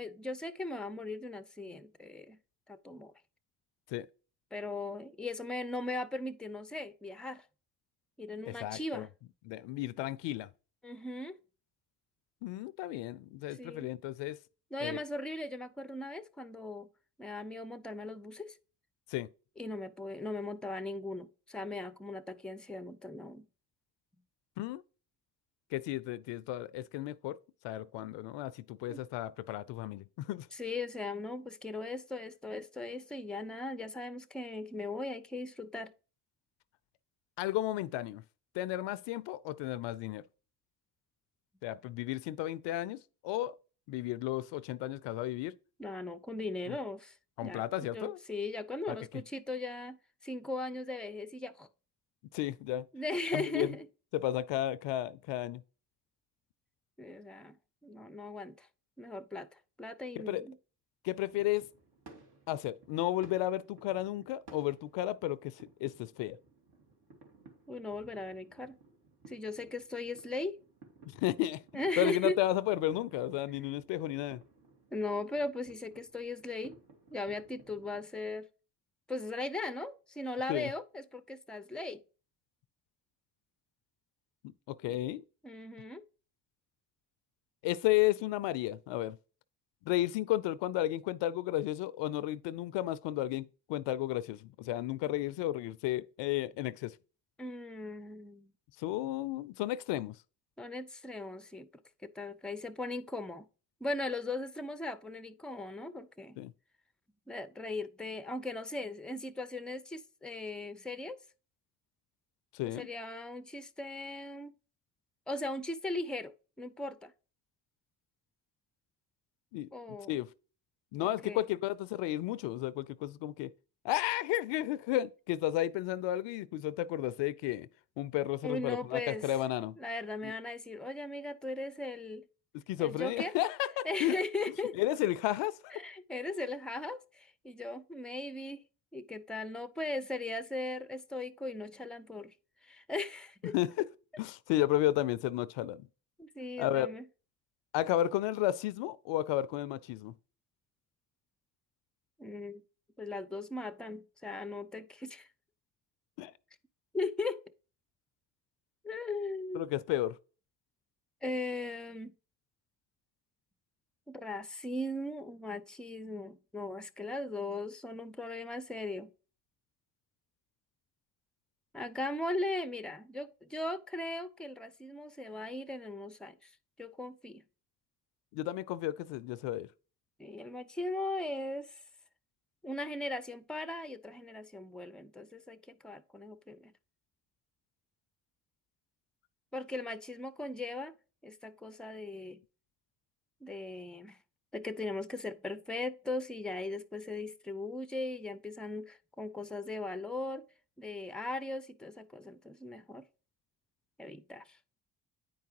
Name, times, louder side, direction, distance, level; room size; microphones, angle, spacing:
voice 1, 0.0-2.4 2.7-3.1 4.5-7.4 8.2-9.1 10.8-11.4 13.5-13.9 14.7-16.9 17.2-18.6 19.6-23.5 28.9-29.0 30.5-35.9 45.8-47.1 47.4-50.0 50.2-51.7 52.9-53.9 57.0-57.6 57.8-58.7 59.0-60.6 67.7-68.8 69.3-70.6 71.7-72.4 74.9-76.7 77.1-78.5 79.1-82.0 84.9-85.0 85.4-86.0 97.4-98.5 100.6-101.7 102.0-103.5 103.8-106.4 107.3-111.2 112.8-114.5 115.3-117.1 119.7-120.2 121.0-121.4 128.4-129.2 129.8-132.2 132.8-133.3 133.8-134.8 135.7-138.6 138.9-142.3 142.6-143.6 146.2-147.0 152.2-152.6 153.0-155.3 156.9-157.4 158.8-159.6 161.2-162.1 164.1-169.1 171.7-176.5 176.8-177.4 180.2-181.8 182.6-186.7 189.5-190.9 191.2-192.4 193.4-194.2 194.5-200.5 200.8-203.0 204.0-204.6, left 2 dB, ahead, 0.6 m, -38 dB
voice 2, 8.5-9.1 9.5-10.5 12.4-14.4 14.8-15.0 19.1-19.3 24.6-24.8 25.7-27.4 27.6-30.5 37.4-38.2 38.5-40.2 41.6-43.5 43.9-45.5 47.4-48.2 48.9-49.0 52.3-52.8 53.3-53.8 54.1-55.6 60.2-60.4 61.0-61.7 62.5-66.4 71.1-71.6 72.0-74.4 80.5-80.7 84.7-85.2 87.6-89.2 89.9-97.0 98.8-100.2 106.4-106.5 112.5-112.9 119.5-119.7 120.1-120.3 120.9-123.5 123.8-127.7 128.0-129.8 130.2-130.3 132.5-134.2 134.7-135.7 143.4-143.9 144.2-145.9 146.6-146.9 147.7-150.1 156.2-156.3 159.5-160.2 178.3-179.7, left 14 dB, 65° left, 0.5 m, -33 dB
sound 1, 61.1-78.0, right 3 dB, 55° right, 1.9 m, -58 dB
9.1 x 4.6 x 2.9 m
hypercardioid pair, 50°, 47 cm